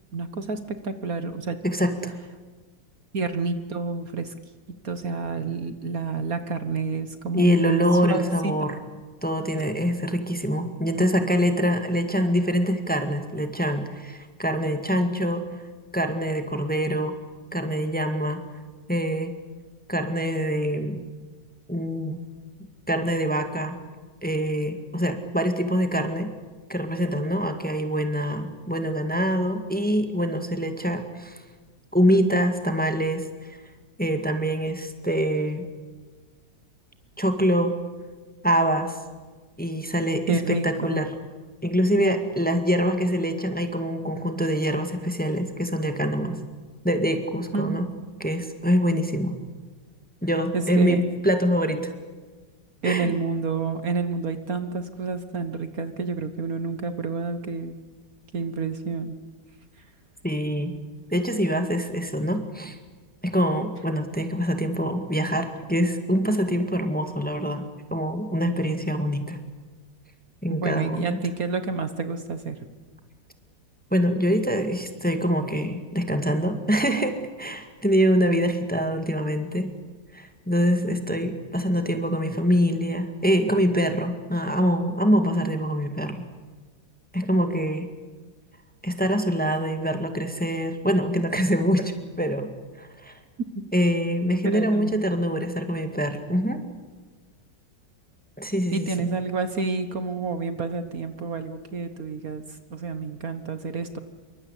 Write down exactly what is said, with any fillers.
una cosa espectacular, o sea, Exacto. tiernito, fresquito, o sea, l- la, la carne es Y el como olor, el suavecita. sabor, todo tiene, es riquísimo. Y entonces acá le, tra- le echan diferentes carnes. Le echan carne de chancho, carne de cordero, carne de llama, eh, carne de, mm, carne de vaca, eh, o sea, varios tipos de carne que representan, ¿no? Aquí hay buena, bueno ganado y bueno, se le echa humitas, tamales, eh, también este choclo, habas y sale Qué rico. espectacular. Inclusive las hierbas que se le echan, hay como un conjunto de hierbas especiales que son de acá nomás, de, de Cusco, Mm. ¿no? Que es, es buenísimo. Yo, Es es mi que plato favorito. en el mundo, en el mundo hay tantas cosas tan ricas que yo creo que uno nunca ha probado, que, qué impresión. Sí, de hecho si vas es eso, ¿no? Es como, bueno, tienes que pasar tiempo viajar, que es un pasatiempo hermoso, la verdad. Es como una experiencia única en Bueno, cada ¿y, y a momento. ti qué es lo que más te gusta hacer? Bueno, yo ahorita estoy como que descansando. He tenido una vida agitada últimamente. Entonces estoy pasando tiempo con mi familia, eh, con mi perro. Ah, amo, amo pasar tiempo con mi perro. Es como que estar a su lado y verlo crecer. Bueno, que no crece mucho, pero eh, me genera Pero, mucha ternura estar con mi perro. Ujú. Sí, sí, ¿y sí, tienes sí. algo así como hobby en pasatiempo o algo que tú digas, o sea, me encanta hacer esto?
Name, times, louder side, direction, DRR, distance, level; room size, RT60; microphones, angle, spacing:
voice 1, 0.1-1.6 3.1-4.3 4.8-8.5 40.3-41.0 47.5-47.7 50.5-51.0 52.8-57.8 58.3-59.1 70.5-72.6 94.4-94.9 98.7-104.0, right 4 dB, 55° right, 10 dB, 1.7 m, -29 dB
voice 2, 1.6-2.1 7.3-8.7 9.2-15.4 15.9-17.1 17.5-18.4 18.9-19.3 19.9-21.0 21.7-22.2 22.9-23.8 24.2-26.3 26.7-31.4 31.9-33.6 34.0-35.7 37.2-37.7 38.4-39.0 39.6-41.1 41.6-46.4 46.8-47.9 48.2-49.4 50.2-51.9 52.8-53.1 60.2-60.8 61.1-62.8 63.2-67.7 67.9-69.4 70.4-71.2 73.9-79.7 80.1-86.3 87.1-87.9 88.8-92.5 92.8-93.2 93.7-96.6 98.4-99.1, equal, 5° left, 6 dB, 2.0 m, -24 dB
27.0 x 24.0 x 8.4 m, 1.3 s
omnidirectional pair, 1.9 m